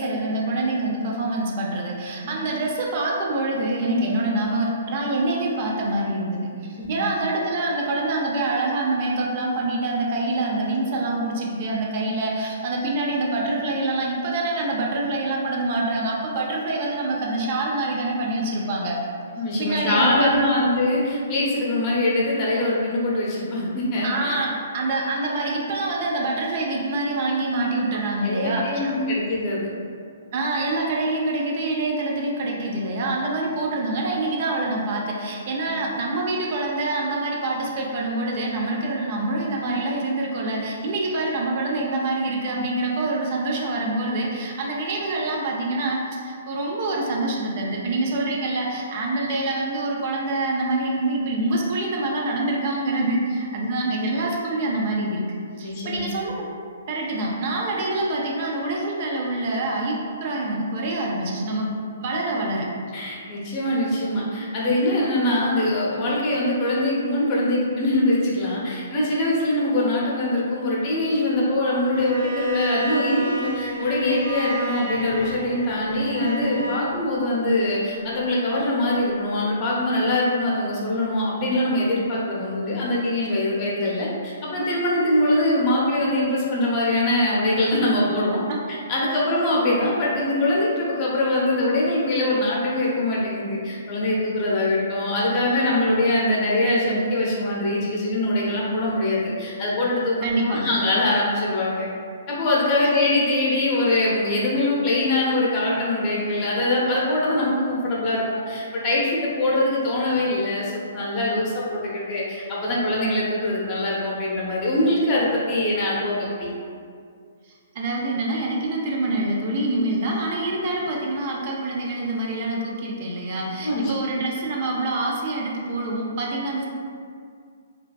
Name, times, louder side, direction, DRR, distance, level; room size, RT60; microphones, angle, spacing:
voice 1, 0.0-18.9 19.6-20.4 24.0-28.9 30.3-55.2 55.6-56.5 56.9-61.7 62.0-62.7 88.5-88.6 100.2-100.6 117.7-126.7, right 2 dB, 45° right, -2 dB, 0.4 m, -26 dB
voice 2, 19.4-24.5 28.2-29.7 55.6-56.1 62.9-88.4 88.9-101.9 102.3-116.5 123.6-123.9, left 1 dB, 35° left, -5 dB, 0.6 m, -23 dB
Bowed string instrument, 71.9-76.8, right 2 dB, 85° right, 0.8 m, -31 dB
2.5 x 2.3 x 2.2 m, 2.2 s
hypercardioid pair, 140°, 0 cm